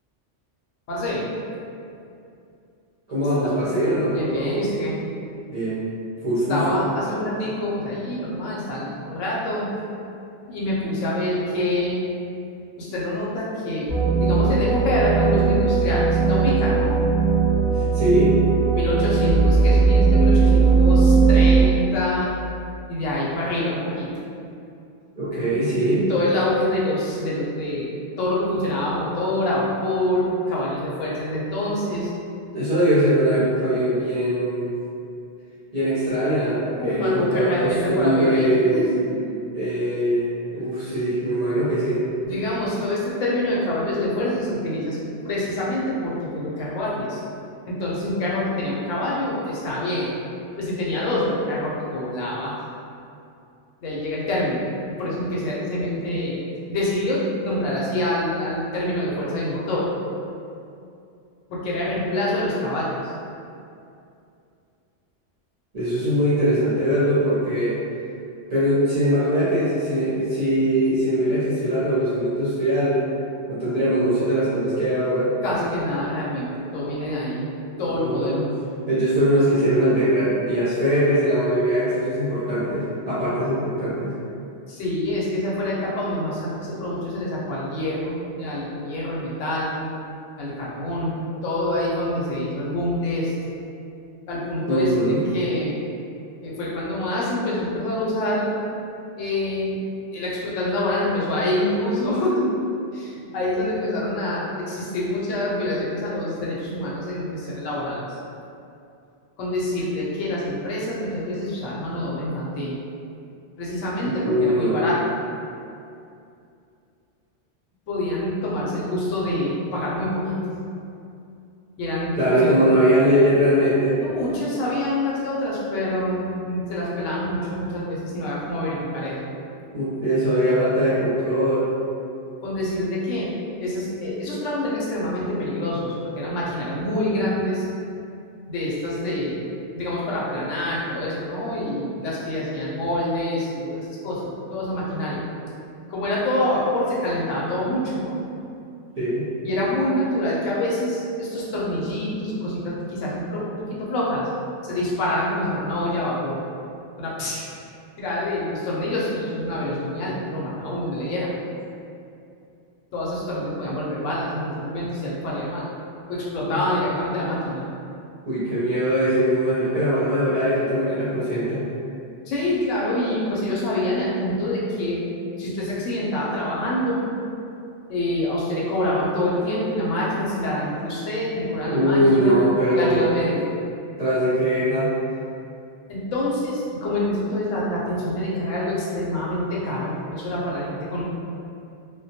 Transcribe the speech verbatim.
Pasei. ¿Cómo andas? ¿Pasé o no? Bien, bien, ¿y usted qué? Bien, full, full, Estaba full. hace un ratico, pues ahí, normal, estaba leyendo un rato y me puse a ver que usted no nota que, digamos, en época de la revolución industrial, si la ubica, ¿no? Sí, mil ochocientos, que eso viene siendo mil ochocientos treinta y de ahí para arriba un poquito. ok, sí. Todo el auge de los, de los, de todo lo que funcionaba a motor, a vapor, caballos de fuerza ese entonces. Eso debió ser una época bien, bien, bien extraña. Uf, Eh, mano, qué real Contratos tener para vivir. fúnebres. Eh, uf, sí, me imagino que sí. Digamos, todo este término de caballos de fuerza se utiliza es precisamente porque tiene carruajes. Entonces, un carruaje que tenía un caballo está bien. Pues si tenía dos, era un carruaje que volaba. De ahí llega el término. Y por eso es que se, se, se decidió nombrar así al, al término de fuerza de motor, porque era el reemplazo de los caballos. Eso es muy interesante verlo porque, pero sin embargo, vea que si, si, si, si no hubiera existido la revolución industrial, no tendríamos muchas de las cosas que hay ahora. Casi que nada realmente, todo viene de ahí, todo lo moderno. Ellos fueron los que hicieron las vías vías férreas y la mayoría de accesos importantes, aparatos importantes. Sí, es que esa fue la etapa donde bastante se, mucho se le sacó al hierro, al hierro, al metal, al carbón, todo ahí fue donde se hizo el boom de esto, al punto este de Ujú. que eh, fue cuando más empezó, empezó a usar eh, la explotación laboral, empezó ahí incluso, ahí es donde empezaron a existir muchas violaciones a los derechos humanos en cuestiones laborales, con decirte que las empresas muchas veces usaban mano de obra infantil, precisamente porque era muy Ujú. barato, podían tomarse el gusto de pagar muy poquito, y eran Claro, inclusive como no había leyes realmente. muchas sabían unas que otras, pero mm, se las pelaban mucho, muchas veces y no había cómo verificar eso. Eso había falta de control. Con decirte que esas, eh, esos tramos eran extremadamente peligrosos porque eran maquinarias muy grandes de estas de, digamos, para aplanar y todo eso, ¿no? Y las que hacían moldes y todas esas cosas, toda esa maquinaria. Como era todo a vapor, se calentaba todo mucho, ¿no? Sí. Y era muy natural que a veces estos tornillitos o cositas que quizás un, un poquito flojas se dispararan como si fuera una olla a vapor. Una tirada de los tornillos, eso es una velocidad muy alta, lo mataba donde le diera. Todos esos tornillos podían volver balas en cualquier momento si algo salía mal. O explotaban directamente la máquina. Uy, qué miedo eso. Me imagino que la mano de obra de ella también era consciente. Sí, claro, y pues ellos sabían al punto de que si usted se accidentaba trabajando, eh, a usted le cobraban todo el tiempo y la máquina se la daban a usted, le cobraban la Uy, máquina no, y la ayuda pero médica. tras de queja. Entonces, como en ese entonces la, la atención médica era algo extremadamente caro, eso era para la gente con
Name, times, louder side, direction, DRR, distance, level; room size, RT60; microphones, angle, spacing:
voice 1, 0.9-1.3 3.6-3.7 4.1-4.9 6.5-9.7 10.5-12.0 12.8-17.0 18.7-22.3 22.9-24.1 25.4-25.5 25.9-32.1 36.7-39.0 42.2-45.0 45.2-47.2 47.7-50.1 50.5-52.6 53.8-56.4 56.7-59.9 61.5-63.1 75.4-77.5 77.8-78.5 84.7-89.8 90.4-91.1 91.4-93.3 94.3-95.7 96.4-98.6 99.2-99.8 100.1-102.5 102.9-108.2 109.4-112.8 113.6-115.1 117.9-120.4 121.8-122.6 124.0-129.2 132.4-133.3 133.6-137.7 138.5-139.4 139.7-145.2 145.9-148.2 149.4-154.3 154.6-156.4 157.0-157.5 158.0-161.3 162.9-165.7 166.1-167.6 172.3-175.0 175.4-177.1 177.9-182.4 182.7-183.3 185.9-191.0, left 1 dB, 85° left, -5 dB, 0.9 m, -26 dB
voice 2, 3.1-4.7 5.5-5.8 6.2-6.8 17.9-18.3 25.2-26.0 32.5-34.7 35.7-38.8 39.5-42.0 65.7-67.8 68.5-73.1 73.5-75.3 77.9-78.4 78.9-84.1 94.7-95.2 114.0-114.8 122.2-124.0 129.7-131.7 149.0-149.2 166.5-166.6 168.3-171.6 181.7-183.0 184.0-184.9, equal, 50° right, -12 dB, 0.5 m, -21 dB
sound 1, 13.9-21.6, right 4 dB, 30° left, 0.6 m, -18 dB
2.2 x 2.2 x 2.7 m, 2.6 s
omnidirectional pair, 1.2 m